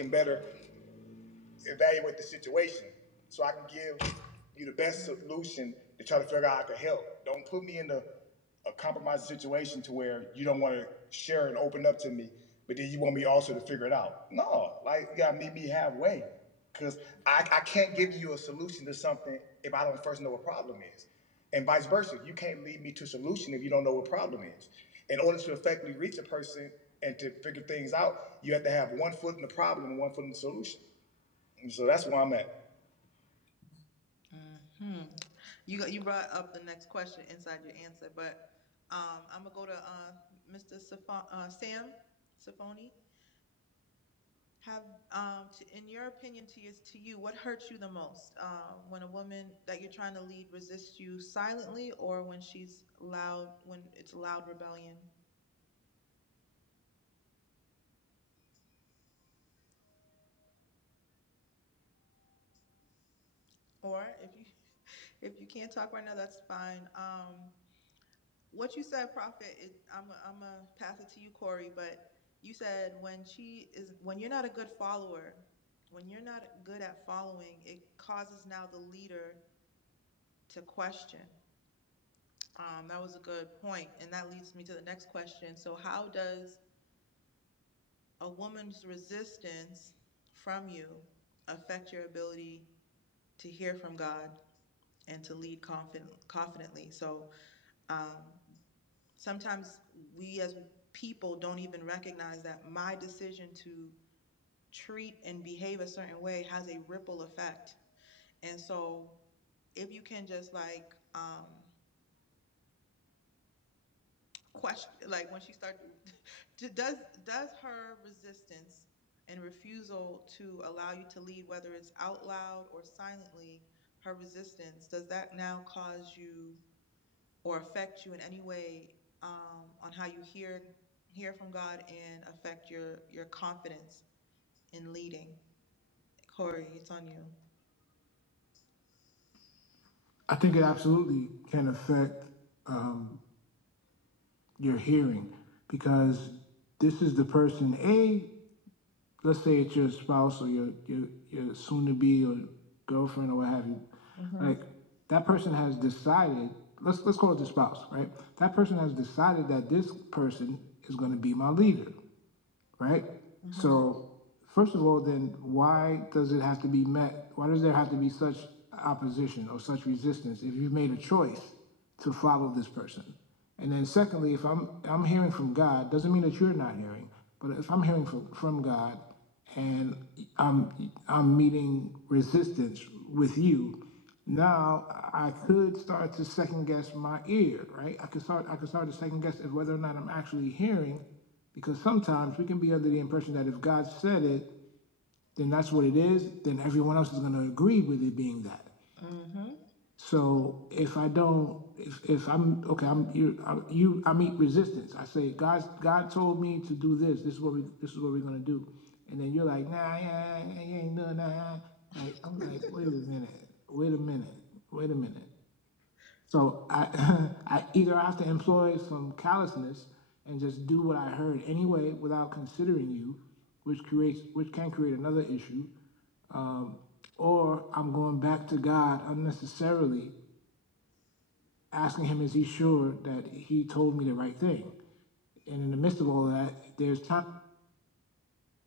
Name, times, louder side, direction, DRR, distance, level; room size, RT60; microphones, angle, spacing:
voice 1, 0.0-2.9 3.3-4.2 4.6-5.7 6.1-8.0 8.8-10.9 11.1-12.3 12.7-16.3 16.7-19.4 19.6-20.9 21.5-24.5 25.1-26.7 27.0-28.1 28.4-30.7 31.6-32.4, left 3 dB, 30° left, 8 dB, 1.7 m, -32 dB
voice 2, 17.9-18.2 34.3-38.3 38.9-40.2 40.4-41.9 42.4-42.9 44.6-55.1 63.8-64.5 64.9-67.5 68.5-72.0 72.4-75.4 75.9-79.4 80.5-81.3 82.5-86.6 88.2-89.9 90.3-91.0 91.5-92.6 93.4-94.4 95.1-98.6 99.2-100.7 100.9-103.9 104.7-109.1 109.7-110.8 111.1-111.7 114.5-118.7 119.3-123.6 124.0-126.6 127.4-128.9 129.2-130.7 131.1-134.0 134.7-135.3 136.3-137.3 154.1-154.6 163.4-163.8 198.9-199.6 211.9-213.0 216.0-216.2, left 4 dB, 50° left, 11 dB, 1.3 m, -42 dB
voice 3, 140.3-142.1 142.7-143.2 144.6-145.3 145.7-146.4 146.8-148.3 149.2-152.5 152.9-154.6 155.1-156.5 156.8-160.6 160.8-161.9 162.8-163.0 163.5-164.0 164.5-168.5 168.7-171.5 172.0-173.0 173.6-177.1 177.4-179.0 179.5-180.0 180.4-183.8 184.3-191.0 191.6-194.4 195.4-198.6 200.0-208.6 209.1-211.6 211.9-213.4 213.7-214.3 214.7-215.2 216.3-219.8 220.3-223.2 223.7-225.7 226.3-226.8 227.2-230.1 231.7-234.7 235.5-236.5 236.8-237.2, left 3 dB, 85° left, 9 dB, 1.1 m, -29 dB
27.0 x 20.5 x 8.1 m, 0.83 s
head